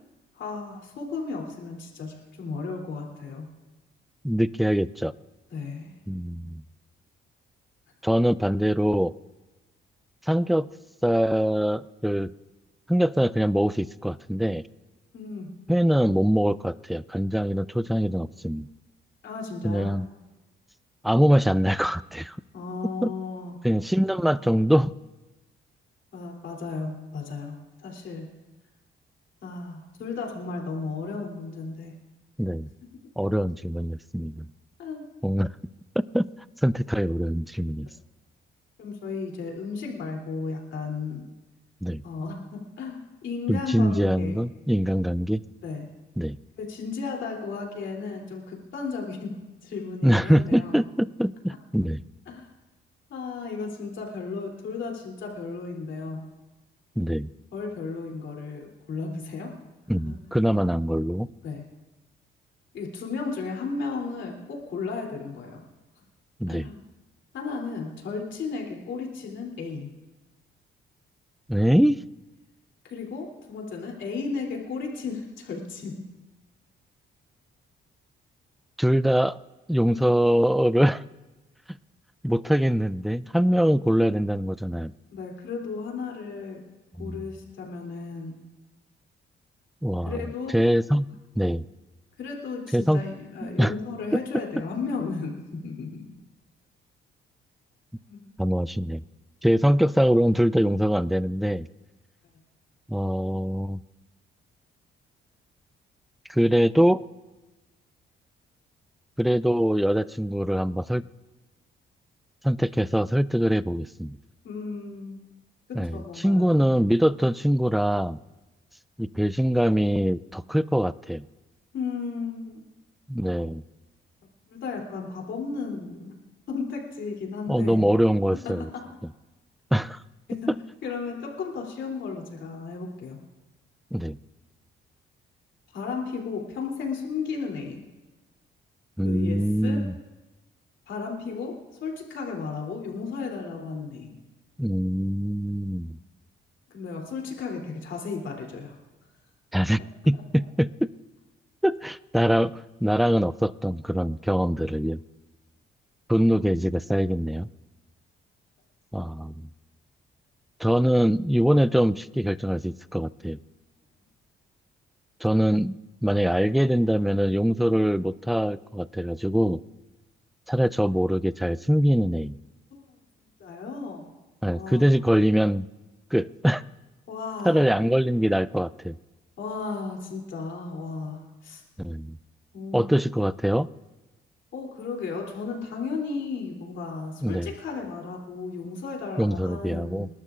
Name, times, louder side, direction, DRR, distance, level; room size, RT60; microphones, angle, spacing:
voice 1, 0.3-3.5 5.5-5.9 15.1-15.5 19.2-20.0 22.5-23.6 26.1-27.6 27.8-28.3 29.4-31.9 34.8-35.1 38.8-41.2 42.0-44.4 45.6-45.9 46.6-49.3 49.6-50.8 52.3-52.5 53.1-56.2 57.5-59.5 60.0-60.2 61.4-61.6 62.7-65.6 66.5-66.8 67.3-69.9 72.8-76.0 79.9-80.0 85.1-86.6 87.0-88.4 90.0-90.6 92.2-96.0 98.1-98.3 114.4-115.3 115.7-116.5 121.7-122.6 124.5-126.2 126.5-127.8 128.7-128.8 130.3-130.5 130.8-133.2 135.7-137.8 139.0-139.8 140.9-144.2 146.7-148.7 163.2-163.3 172.7-172.8 173.4-174.1 174.5-174.9 177.1-177.6 179.4-181.6 182.5-182.9 184.5-190.1, left 4 dB, 70° left, 0 dB, 3.1 m, -34 dB
voice 2, 4.2-5.1 6.1-6.6 8.0-9.1 10.3-10.7 11.0-12.3 12.9-14.6 15.7-18.7 19.6-20.1 21.0-22.4 23.0-23.1 23.6-24.9 32.4-32.7 33.2-34.5 35.2-35.5 36.1-36.2 36.6-37.9 41.8-42.0 43.5-45.4 46.2-46.4 50.0-52.0 57.0-57.3 59.9-61.3 66.4-66.7 71.5-72.0 78.8-79.4 79.7-81.0 82.2-84.9 87.0-87.2 89.8-90.2 90.5-91.1 91.4-91.6 92.7-93.0 93.4-93.7 98.4-99.0 99.4-101.7 102.9-103.8 106.3-107.0 109.2-111.0 112.4-114.2 115.7-118.2 119.0-121.2 123.1-123.6 127.5-128.7 129.7-130.0 133.9-134.2 139.0-139.9 144.6-146.0 149.5-149.8 150.1-150.9 151.6-155.0 156.1-157.5 158.9-159.5 160.6-163.4 165.2-169.6 170.5-172.4 174.4-175.7 176.1-176.6 177.4-179.0 181.8-182.2 182.7-183.7 187.2-187.5 189.2-190.1, equal, ahead, 17 dB, 0.3 m, -23 dB
27.5 x 12.0 x 2.5 m, 1.1 s
cardioid pair, 90°, 20 cm